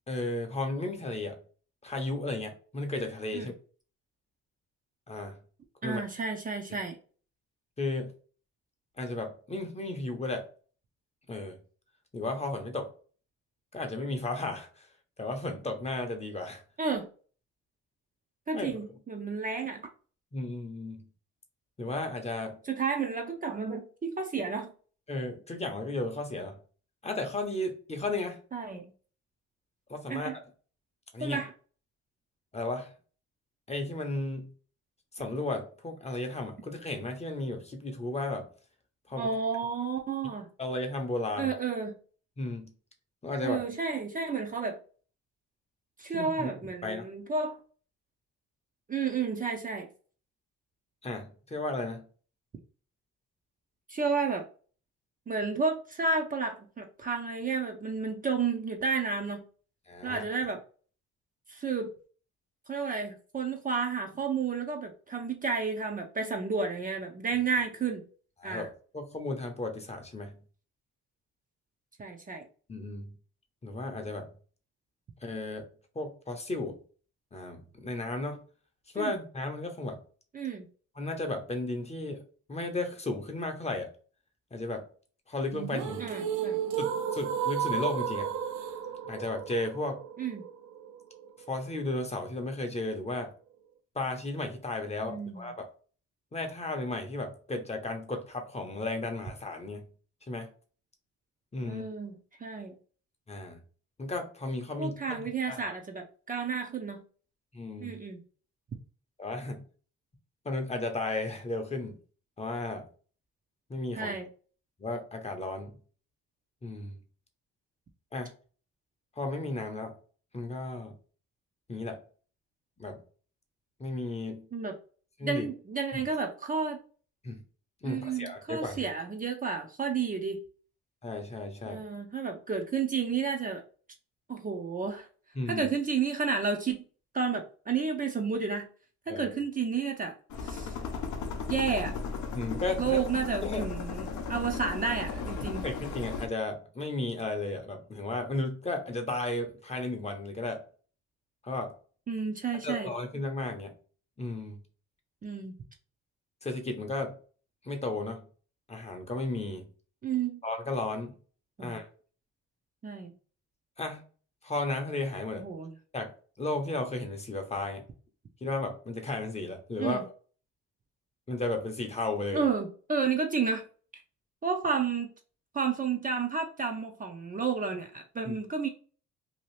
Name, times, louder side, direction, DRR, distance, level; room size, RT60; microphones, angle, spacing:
voice 1, 0.1-1.4 1.8-3.5 5.1-5.4 5.8-6.0 7.8-8.1 9.0-10.5 11.3-11.6 12.1-12.9 13.7-14.9 15.2-16.6 18.5-18.7 20.3-21.1 21.8-22.6 25.1-26.6 27.0-28.4 29.9-30.4 31.1-31.4 32.5-32.9 33.7-34.5 35.1-38.5 39.1-39.3 40.6-41.5 42.4-42.7 43.2-43.6 46.1-46.5 46.8-47.1 51.0-52.1 59.9-60.3 68.4-68.7 68.9-70.4 72.7-73.1 73.6-74.3 75.2-75.6 75.9-76.8 77.3-78.4 78.9-80.0 81.0-82.2 82.5-83.9 84.5-84.9 85.3-86.1 86.8-88.3 89.1-90.0 91.5-93.3 93.9-95.7 96.3-99.8 100.2-100.5 101.5-101.8 103.3-103.6 104.0-105.2 105.5-105.6 107.5-107.9 109.2-109.6 110.4-112.0 112.4-112.9 113.7-114.1 114.8-115.8 116.6-117.0 118.1-118.3 119.2-119.9 120.3-120.9 121.7-122.0 122.8-123.0 123.8-124.5 125.2-125.5 125.9-126.0 127.2-127.4 127.8-128.8 131.0-131.8 135.3-135.7 139.1-139.3 142.3-143.0 143.4-143.6 145.6-150.6 151.4-151.7 152.6-153.7 154.2-154.6 156.4-157.1 157.6-158.3 158.7-159.7 160.4-161.1 161.6-161.9 163.8-164.0 164.4-165.5 165.9-166.1 166.4-167.8 168.4-170.1 171.3-172.5 178.2-178.4, left 2 dB, 20° left, 5 dB, 0.7 m, -34 dB
voice 2, 5.8-7.0 16.8-17.1 18.5-19.8 22.7-24.7 28.5-28.9 30.1-30.4 31.2-31.5 39.2-40.5 41.4-42.0 43.4-44.8 46.0-47.6 48.9-49.9 53.9-54.5 55.3-59.4 60.0-60.6 61.5-61.9 62.7-68.0 68.4-68.7 72.0-72.5 79.0-79.2 80.3-80.7 86.0-86.6 90.2-90.5 95.0-95.5 101.6-102.7 104.8-107.0 107.8-108.2 113.9-114.3 124.5-124.7 125.2-126.8 127.8-130.4 131.7-133.6 134.3-135.1 135.5-136.8 137.1-138.7 139.1-140.7 141.5-141.9 142.8-145.6 152.1-152.9 155.2-155.5 160.0-160.4 161.6-161.8 162.8-163.1 165.3-165.7 169.8-170.0 172.3-173.6 174.4-175.1 175.5-178.7, right 5 dB, 30° right, 3 dB, 0.5 m, -31 dB
sound 1, 85.5-91.5, right 8 dB, 75° right, 0.5 m, -33 dB
sound 2, 140.3-146.3, left 5 dB, 70° left, 0.6 m, -36 dB
2.8 x 2.4 x 3.1 m, 0.40 s
cardioid pair, 90°, 30 cm